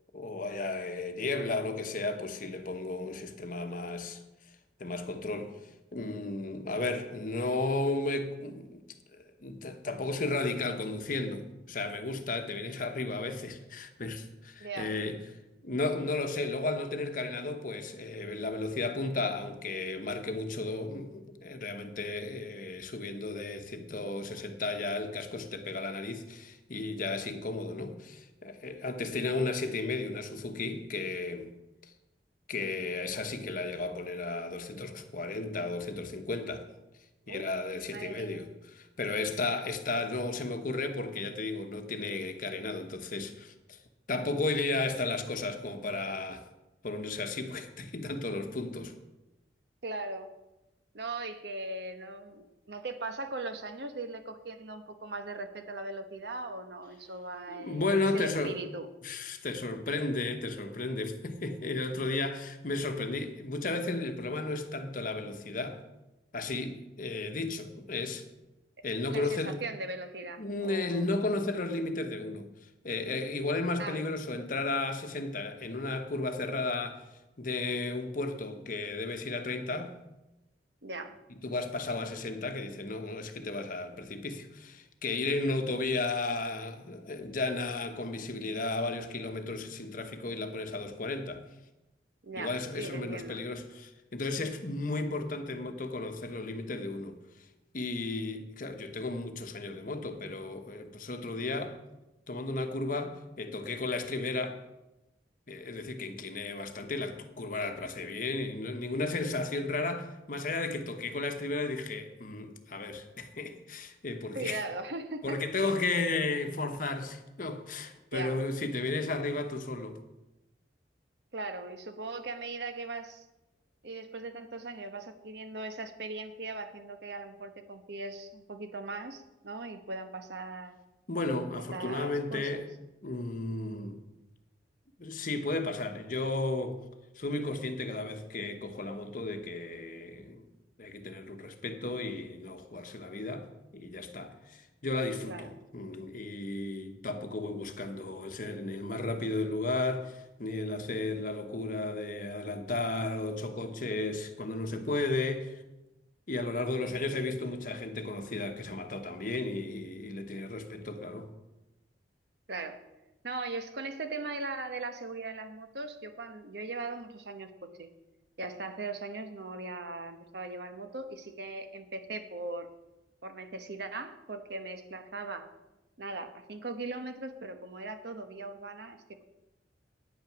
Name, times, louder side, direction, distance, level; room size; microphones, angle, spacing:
voice 1, 0.1-4.2 4.8-5.5 5.9-8.8 9.1-15.2 15.6-31.5 31.8-31.9 32.5-36.7 37.3-43.8 44.1-46.4 46.8-48.9 57.5-58.6 59.0-65.8 66.3-68.2 68.8-69.6 70.4-72.5 72.8-77.0 77.4-79.9 81.4-91.4 92.4-97.2 97.7-101.8 102.3-104.6 105.5-114.6 115.2-120.0 131.1-132.7 133.0-134.0 135.0-136.8 137.1-140.4 140.8-143.5 143.7-155.6 156.3-161.3, left 3 dB, 50° left, 1.0 m, -34 dB
voice 2, 14.6-15.0 37.3-37.5 37.9-38.4 49.8-50.3 50.9-58.9 68.8-68.9 69.1-71.1 73.8-74.0 80.8-81.1 92.2-93.4 114.3-115.7 118.1-118.4 121.3-123.3 123.8-130.7 131.5-132.6 145.3-145.5 162.5-162.8 163.2-167.9 168.4-172.7 173.2-175.5 176.0-179.2, right 2 dB, 70° right, 1.0 m, -39 dB
9.7 x 8.8 x 6.1 m
head